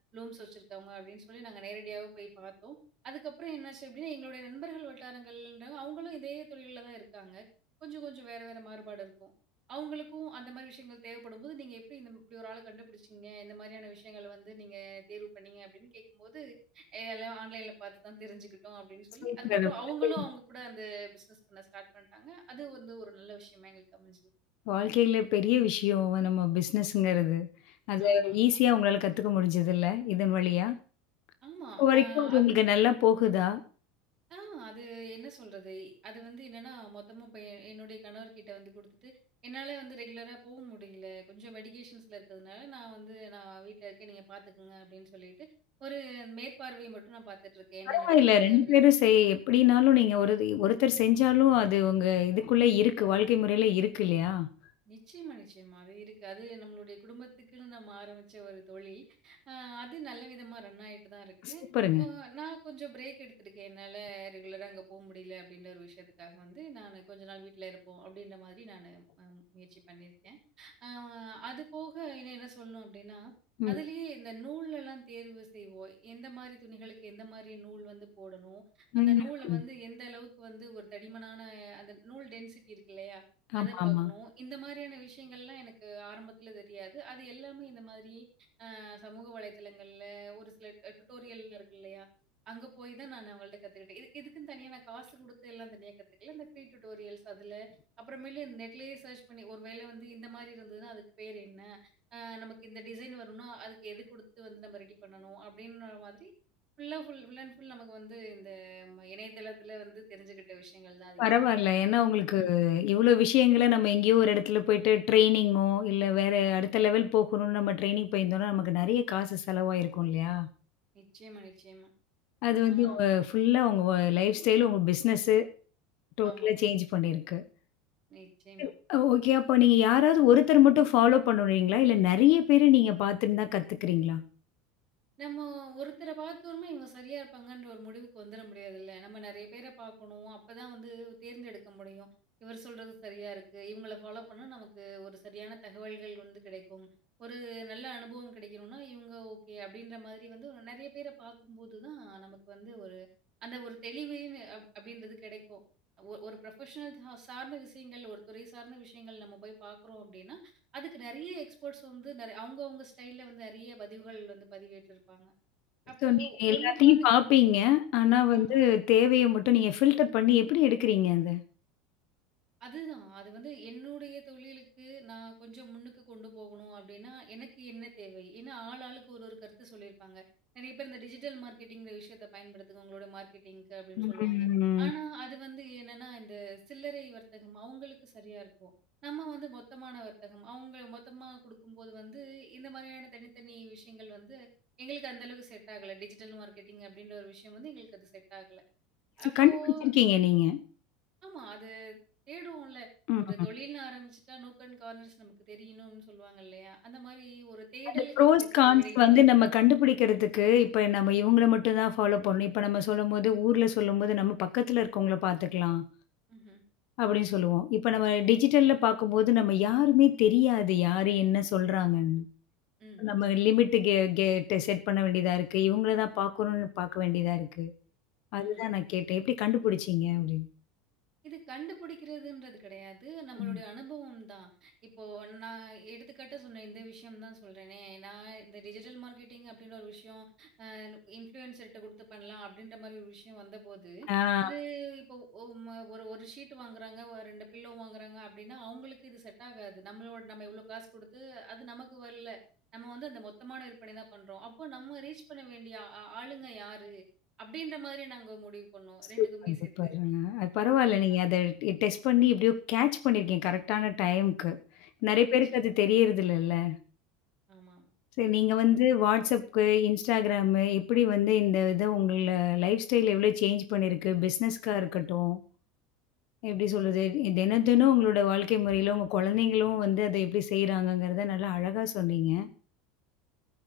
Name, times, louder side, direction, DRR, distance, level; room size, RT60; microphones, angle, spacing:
voice 1, 0.1-2.8 3.0-7.5 7.8-9.3 9.7-24.2 28.0-28.4 31.4-32.4 34.3-39.1 39.4-45.5 45.8-48.8 54.9-61.6 62.0-73.3 73.7-83.2 83.5-88.2 88.6-92.1 92.5-97.7 98.0-101.8 102.1-106.3 106.8-111.6 112.4-112.5 120.9-121.9 122.6-123.0 126.2-126.5 128.1-128.7 135.2-142.1 142.4-146.9 147.2-153.1 153.4-155.6 156.0-165.3 165.9-167.1 168.3-168.6 172.6-180.2 180.5-184.5 184.8-188.7 189.0-194.5 194.8-198.6 199.2-199.9 201.2-202.0 202.3-202.9 203.2-209.3 216.3-216.6 222.8-223.4 228.4-228.7 231.2-244.1 244.4-252.4 252.7-257.0 257.4-260.1 261.1-261.3 265.3-265.7 267.5-267.9 268.7-268.9, right 5 dB, 25° right, 1 dB, 4.2 m, -45 dB
voice 2, 19.2-19.7 20.0-20.1 24.7-27.5 27.9-30.8 31.8-33.6 47.9-54.5 61.4-62.0 73.6-73.8 78.9-79.6 83.5-84.1 111.2-120.5 122.4-125.5 126.2-127.4 128.6-134.2 166.0-171.4 184.0-184.9 199.3-199.5 199.8-200.6 203.1-203.2 208.2-215.8 217.0-222.3 223.0-227.7 228.3-230.5 233.4-233.6 244.1-244.5 259.2-264.6 265.0-266.8 268.2-275.4 276.4-282.5, left 12 dB, 50° left, 11 dB, 1.1 m, -25 dB
15.0 x 9.0 x 5.4 m, 0.40 s
supercardioid pair, 170°, 2 cm